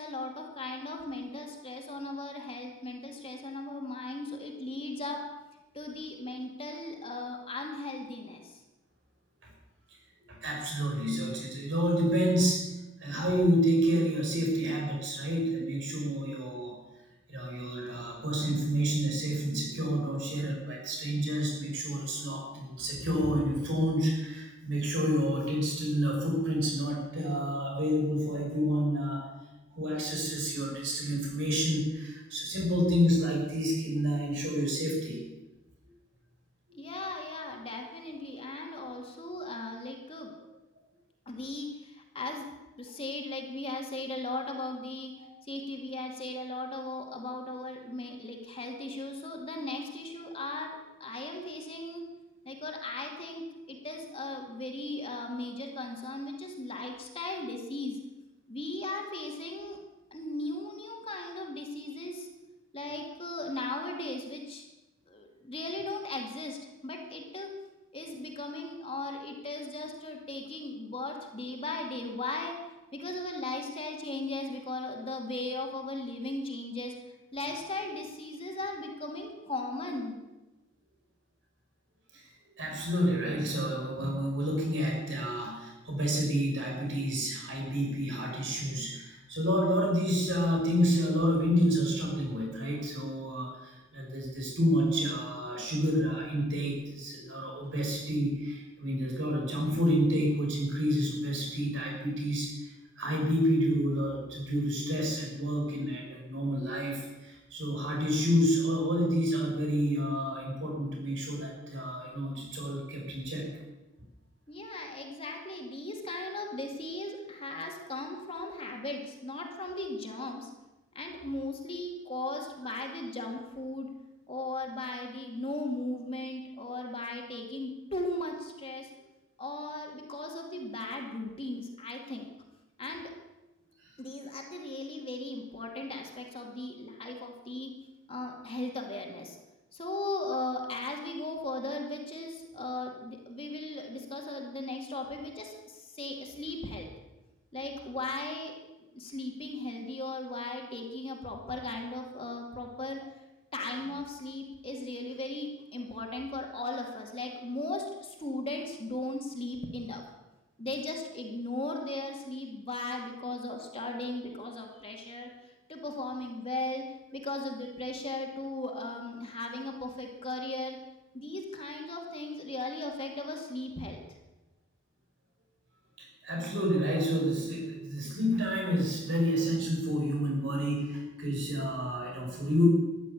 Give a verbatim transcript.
a lot of kind of mental stress on our health, mental stress on our mind, so it leads up to the mental uh, unhealthiness. Absolutely. So it's, it, it all depends on how you take care of your safety habits, right? And make sure your you know your uh, personal information is safe and secure. Don't share it with strangers. Make sure it's locked and secure in your phones. Make sure your digital uh, footprints are not uh, available for everyone uh, who accesses your digital information. So simple things like these can uh, ensure your safety. Yeah, yeah, definitely. And also, uh, like, uh, we as said, like we have said a lot about the safety, we have said a lot about, about our ma- like health issues. So the next issue are I am facing, like, or I think it is a very uh, major concern, which is lifestyle disease. We are facing new new kind of diseases, like uh, nowadays, which uh, really don't exist, but it uh, is becoming, or it is just uh, taking birth day by day. Why? Because our lifestyle changes, because the way of our living changes, lifestyle diseases are becoming common. Absolutely right. So when when we're looking at uh, obesity, diabetes, high B P, heart issues, so a lot, lot of these uh, things, a lot of Indians are struggling with, right? So uh, there's there's too much uh, sugar uh, intake. There's a lot of obesity. I mean, there's a lot of junk food intake, which increases obesity, diabetes, high B P due to, uh, to due to stress at work and, and, and normal life. So heart issues, all, all of these are very uh, important to make sure that uh, you know it's, it's all kept in check. Yeah, exactly. These kind of disease has come from habits, not from the germs, and mostly caused by the junk food, or by the no movement, or by taking too much stress, or because of the bad routines, I think. And these are the really very important aspects of the life of the uh, health awareness. So uh, as we go further, which is uh, th- we will discuss uh, the next topic, which is say sleep health, like why sleeping healthy, or why taking a proper kind of uh, proper time of sleep is really very important for all of us. Like most students don't sleep enough, they just ignore their sleep. Why? Because of studying, because of pressure to performing well, because of the pressure to um, having a perfect career. These kinds of things really affect our sleep health. Absolutely right. So the, sleep- the sleep time is very essential for human body because uh, you know for you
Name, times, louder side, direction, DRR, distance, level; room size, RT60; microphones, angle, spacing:
voice 1, 0.0-5.2 5.7-8.6 36.7-40.3 41.3-42.5 42.8-52.1 52.4-58.0 58.5-59.8 60.1-62.3 62.7-64.7 65.1-67.5 67.9-72.6 72.9-76.9 77.3-80.2 114.5-120.5 120.9-123.9 124.3-128.9 129.4-132.3 132.8-133.1 134.0-137.7 138.1-139.4 139.7-146.9 147.5-148.5 148.9-153.0 153.5-160.0 160.6-166.8 167.1-170.8 171.1-174.0, left 2 dB, 30° left, 2 dB, 2.3 m, -37 dB
voice 2, 10.3-12.7 13.0-16.8 17.3-29.3 29.7-35.2 45.2-45.3 82.1-82.2 82.6-102.5 103.0-113.5 176.2-182.7, equal, 65° right, -1 dB, 6.6 m, -29 dB
14.0 x 11.5 x 8.4 m, 1.0 s
head